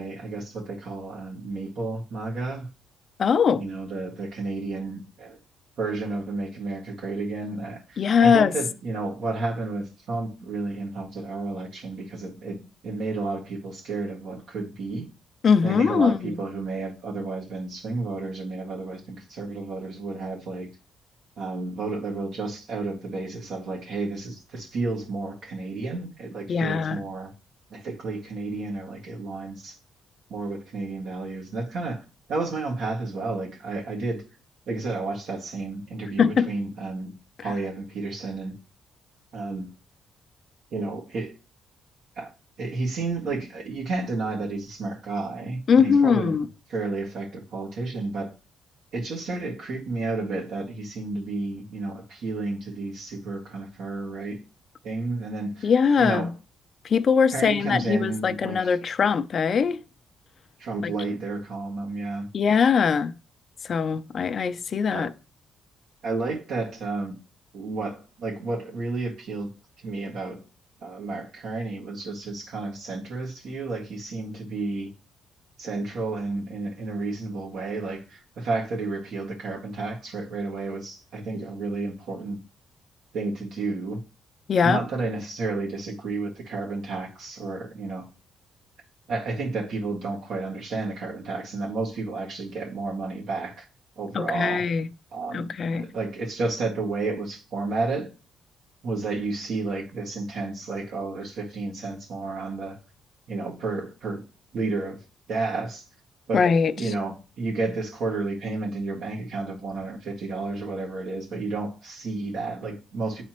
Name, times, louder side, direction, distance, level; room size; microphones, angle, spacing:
voice 1, 0.0-2.7 3.6-5.4 5.8-15.1 15.6-20.7 21.4-27.3 27.7-29.8 30.3-32.0 32.3-34.2 34.7-37.1 37.4-38.5 39.3-39.7 40.7-41.3 42.2-42.3 42.6-46.4 46.7-48.3 48.9-54.4 54.8-55.7 56.0-56.3 57.3-58.8 60.6-62.3 64.9-65.1 66.0-67.2 67.5-69.5 69.8-70.4 70.8-74.9 75.6-82.4 83.1-84.0 84.6-88.1 89.1-93.7 94.0-94.7 95.1-98.1 98.8-102.8 103.3-104.2 104.5-105.0 105.3-105.9 106.3-106.5 106.8-113.2, right 3 dB, 70° right, 1.9 m, -31 dB
voice 2, 3.2-3.6 8.0-8.5 15.4-16.3 26.5-27.0 36.2-36.5 45.7-46.5 55.6-56.3 56.8-59.8 60.8-60.9 62.3-63.1 63.6-65.1 84.5-84.8 94.1-94.9 95.3-95.9 106.3-106.7, left 6 dB, 50° left, 0.5 m, -21 dB
9.3 x 4.1 x 3.0 m
cardioid pair, 90°, 0 cm